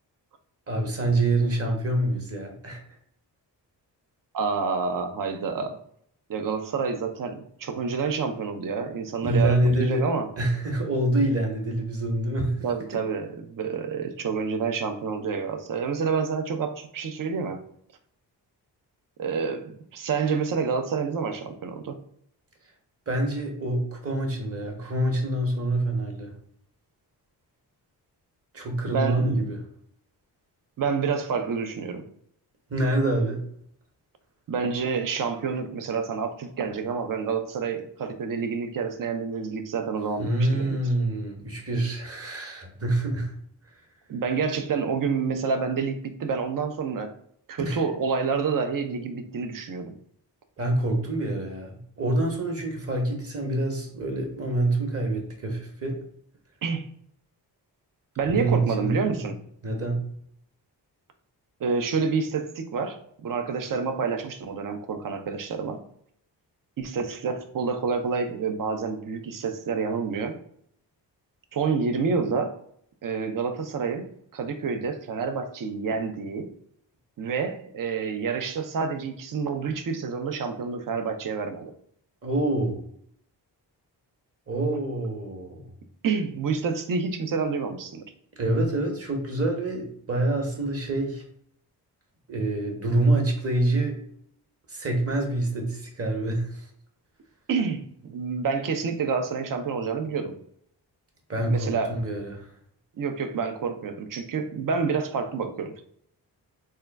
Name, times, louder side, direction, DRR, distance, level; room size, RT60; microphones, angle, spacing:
voice 1, 0.7-2.8 9.2-10.1 10.4-12.7 23.1-26.3 28.5-29.6 32.7-33.4 40.2-43.3 47.6-47.8 50.6-56.0 58.3-59.2 59.6-60.0 82.2-82.8 84.5-85.7 88.4-91.2 92.3-94.0 94.7-96.7 101.3-102.5, right 1 dB, 35° right, 2 dB, 1.1 m, -26 dB
voice 2, 4.3-5.8 6.3-10.3 12.6-17.6 19.2-22.0 28.9-29.5 30.8-32.0 34.5-40.8 44.1-47.1 47.5-49.9 56.6-56.9 58.2-59.4 61.6-65.9 66.8-70.4 71.5-72.5 73.0-74.1 74.3-76.5 77.2-81.7 86.0-88.1 97.5-100.4 101.5-101.9 103.0-105.9, right 5 dB, 55° right, 8 dB, 0.6 m, -28 dB
3.7 x 2.2 x 3.4 m, 0.67 s
cardioid pair, 70°, 41 cm